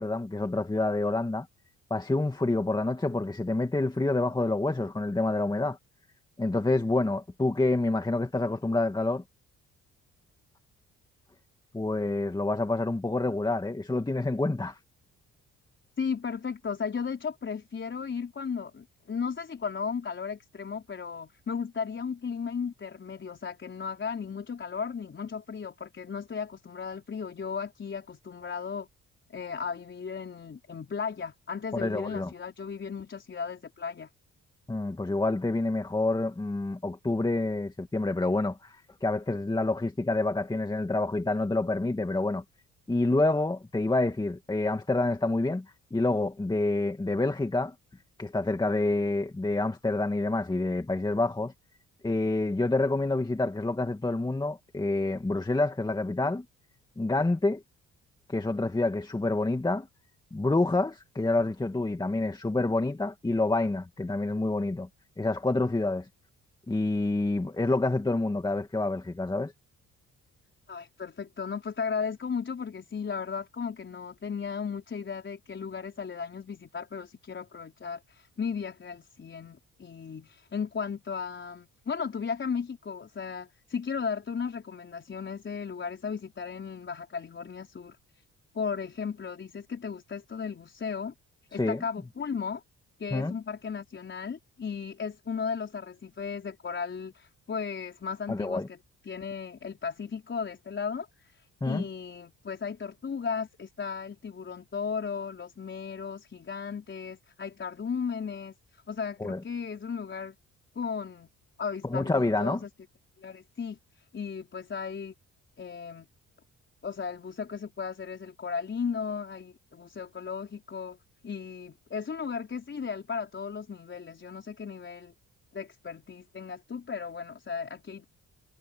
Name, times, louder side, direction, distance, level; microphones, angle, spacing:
voice 1, 0.0-1.5 1.9-5.8 6.4-9.2 11.7-14.8 31.7-32.3 34.7-42.4 42.9-45.7 45.9-47.7 48.2-51.5 52.0-56.4 57.0-57.6 58.3-59.9 60.3-64.9 65.2-66.1 66.7-69.5 91.5-91.8 93.1-93.3 98.3-98.7 101.6-101.9 109.2-109.4 111.8-112.6, left 2 dB, 15° left, 2.1 m, -27 dB
voice 2, 16.0-28.9 29.3-34.1 70.7-88.0 88.5-91.1 91.5-92.6 93.0-98.8 99.0-110.3 110.7-111.3 111.6-112.7 113.2-115.1 115.6-116.1 116.8-121.0 121.2-125.1 125.5-128.1, left 6 dB, 40° left, 4.7 m, -35 dB
cardioid pair, 90°, 30 cm